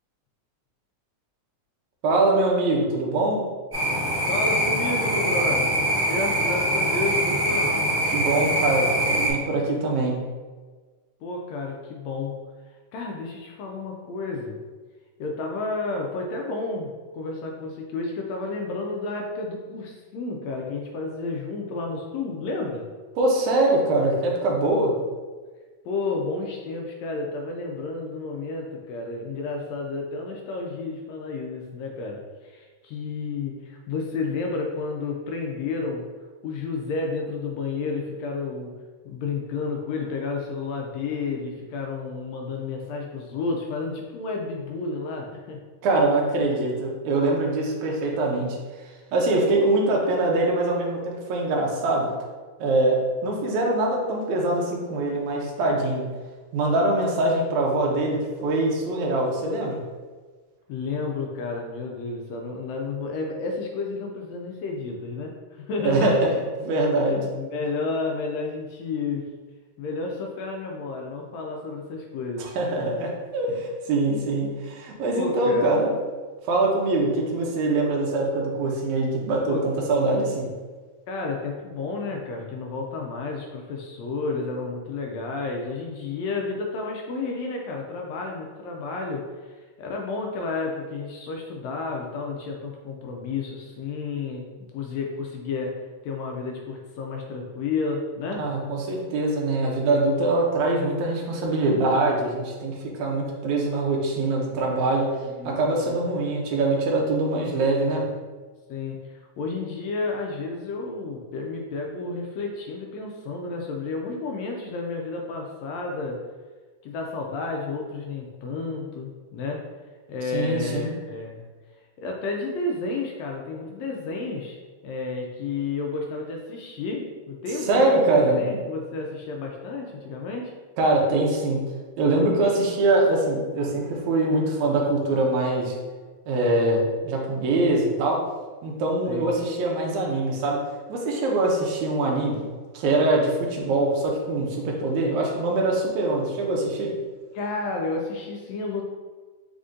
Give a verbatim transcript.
Fala, meu amigo, tudo bom? Fala comigo, meu brother. Tudo certo, graças a Deus, e você? Que bom, cara. Tudo bem por aqui também. Pô, cara, que bom. Cara, deixa eu te falar uma coisa. Eu tava. Foi até bom conversar com você aqui hoje, que eu tava lembrando da época do cursinho, cara, que a gente fazia junto lá no sul, lembra? Pô, sério, cara, que época boa. Pô, bons tempos, cara. Eu tava lembrando do momento, cara. Engraçado, dá até uma nostalgia de falar isso, né, cara? Que você lembra quando prenderam o José dentro do banheiro e ficaram brincando com ele, pegaram o celular dele, ficaram mandando mensagem pros outros, fazendo tipo um webbullying lá. Cara, não acredito. Eu lembro disso perfeitamente. Assim, eu fiquei com muita pena dele, mas ao mesmo tempo foi engraçado. É, não fizeram nada tão pesado assim com ele, mas tadinho. Mandaram mensagem pra avó dele que foi surreal, você lembra? Lembro, cara, meu Deus do céu. não- não- é- essas coisas não precisam nem ser ditas, né? Verdade. Melhor, melhor a gente. Melhor só ficar na memória, não falar sobre essas coisas. Sim, sim. Mas Pô, então, cara. cara, fala comigo, o que que você lembra dessa época do cursinho aí que bateu Pô, tanta saudade assim? cara, tempo bom, né, cara? Que não volta mais, os professores eram muito legais. Hoje em dia a vida tá mais correria, né, cara? Trabalho, muito trabalho. Era bom aquela época que a gente só estudava e tal, não tinha tanto compromisso assim, conseguia, conseguia ter uma vida de curtição mais tranquila, né? Ah, com certeza, né? A vida adulta ela traz muita responsabilidade, a gente tem que ficar muito preso na rotina do trabalho, acaba sendo ruim. Antigamente era tudo mais leve, né? Sim. Hoje em dia, às vezes eu pe- me pego refletindo e pensando, né, sobre alguns momentos da minha vida passada que dá saudade, outros nem tanto, né? Sim, sim. É, é, até de desenhos, cara. Tem muitos desenhos é, que eu gostava de assistir. Tem algum Sério, tipo de desenho cara? que você assistia bastante antigamente? Cara, tem sim. Eu lembro que eu assistia, assim, eu sempre fui muito fã da cultura mais é, japonesa e tal, então eu Sim. assistia mais anime, sabe? Você chegou a assistir um anime que era de futebol, só que com um superpoder? Eu acho que o nome era Super onze. Chegou a assistir? Cara, eu assisti sim,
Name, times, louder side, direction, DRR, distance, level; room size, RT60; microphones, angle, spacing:
voice 1, 2.0-3.4 8.1-10.2 23.2-25.0 45.8-48.6 49.1-52.1 52.6-56.0 56.5-59.8 65.8-66.3 66.7-67.2 72.4-75.9 76.5-80.5 98.4-105.1 105.4-108.0 120.3-120.9 127.7-128.4 130.8-131.6 132.0-135.7 136.3-138.2 138.6-140.6 140.9-142.4 142.7-146.9, right 2 dB, 75° right, -1 dB, 2.0 m, -23 dB
sound 1, 3.7-9.3, right 1 dB, 45° right, 0.5 m, -23 dB
voice 2, 4.2-7.7 11.2-12.4 12.9-14.6 15.2-22.9 25.8-36.1 36.4-38.8 39.0-45.6 60.7-66.2 67.0-69.3 69.8-73.0 75.1-75.7 79.5-79.7 81.1-94.5 94.7-98.5 105.2-106.0 108.7-116.2 116.8-119.7 120.1-121.4 122.0-124.6 124.8-130.5 139.1-139.3 147.3-148.8, left 3 dB, 80° left, 1 dB, 1.6 m, -31 dB
5.0 x 2.6 x 3.6 m, 1.4 s
omnidirectional pair, 3.5 m